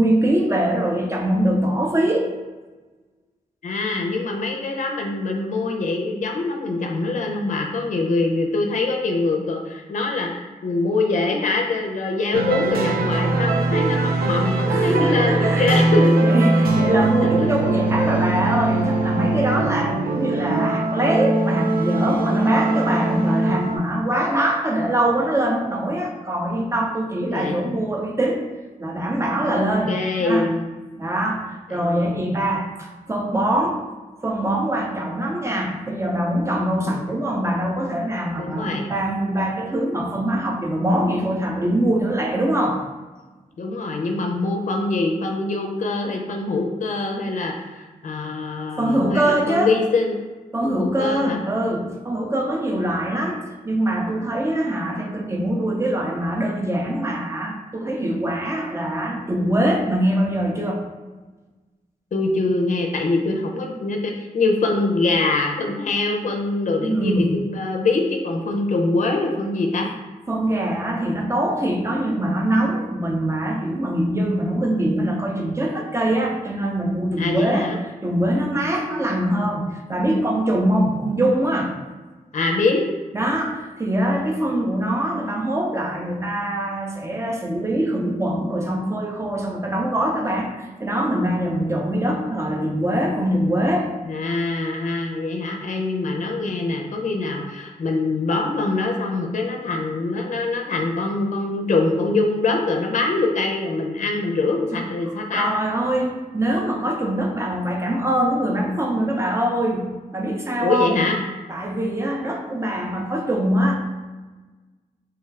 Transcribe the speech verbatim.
nguyên ký về rồi vợ chồng không được bỏ phí. À nhưng mà mấy cái đó mình mình mua vậy giống nó mình trồng nó lên không bà? Có nhiều người, tôi thấy có nhiều người nói là mình mua về hả rồi gieo xuống rồi nhập ngoài xong thấy nó mọc mọc thấy nó lên. Vậy là mua cái giống giả rồi bà ơi, chắc là mấy cái đó là kiểu như là hạt lép mà hạt dở mà nó bán cho bà là hạt mà quá đắt để lâu quá nó lên không nổi á. Còn yên tâm tôi chỉ là chỗ mua uy tín là đảm bảo là lên. Okay. Đó. Rồi vậy gì ta? Phân bón, phân bón quan trọng lắm nha. Bây giờ bà muốn trồng rau sạch đúng không? Bà đâu có thể nào mà ba ba cái thứ mà phân hóa học thì mà bón gì thôi thà đi mua cho nó lẹ đúng không? Đúng rồi, nhưng mà mua phân gì? Phân vô cơ hay phân hữu cơ hay là uh, phân hữu cơ chứ? Vi sinh. Phân hữu cơ, ừ, phân hữu cơ có nhiều loại lắm. Nhưng mà tôi thấy hả, theo kinh nghiệm của tôi cái loại mà đơn giản mà tôi thấy hiệu quả là trùng quế. Mà nghe bao giờ chưa? Tôi chưa nghe, tại vì tôi không có như phân gà, phân heo, phân đồ này kia thì tôi biết, chứ còn phân trùng quế là phân gì ta? Phân gà thì nó tốt thì nó nhưng mà nó nóng, mình mà kiểu mà nghiệp dư mà không kinh nghiệm mình là coi chừng chết hết cây á, cho nên mình mua trùng quế. Trùng quế nó mát, nó lành hơn. Và biết con trùng không? Con dung á. À biết. Đó, thì cái phân của nó người ta hốt lại, người ta sẽ xử lý khử khuẩn rồi xong phơi khô xong người ta đóng gói các bạn. Cái đó mình mang về mình trộn với đất gọi là trùng quế, con trùng quế. À, à vậy hả? Ê, nhưng mà nó nghe nè, có khi nào mình bón phân đó xong rồi cái nó thành nó nó, nó thành con con trùng con dung đất rồi nó bám vô cây rồi mình ăn mình rửa không sạch rồi sao ta? Trời ơi, nếu mà có trùng đất bà phải cảm ơn cái người bán phân nữa đó bà ơi. Bà biết sao? Ủa không? Vậy hả? Tại vì á, đất của bà mà có trùng á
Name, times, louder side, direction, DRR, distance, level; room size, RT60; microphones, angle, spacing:
voice 1, 0.0-2.3 14.7-15.7 16.2-28.4 28.8-30.5 31.0-33.8 34.2-42.8 48.8-49.7 50.5-60.8 66.8-67.3 70.3-77.7 78.0-81.7 83.1-93.9 104.7-111.0 111.5-113.7, right 1 dB, 20° right, 1 dB, 0.6 m, -23 dB
voice 2, 3.6-16.1 27.2-27.6 29.4-30.7 31.7-32.4 36.8-37.1 38.4-38.9 43.6-50.2 50.6-51.4 62.1-69.9 77.2-77.8 82.3-82.8 94.0-105.5 110.6-111.2, left 3 dB, 55° left, 3 dB, 0.5 m, -24 dB
sound 1, 12.3-23.8, right 2 dB, 80° right, 0.4 m, -21 dB
3.3 x 2.3 x 3.2 m, 1.3 s
cardioid pair, 55°, 15 cm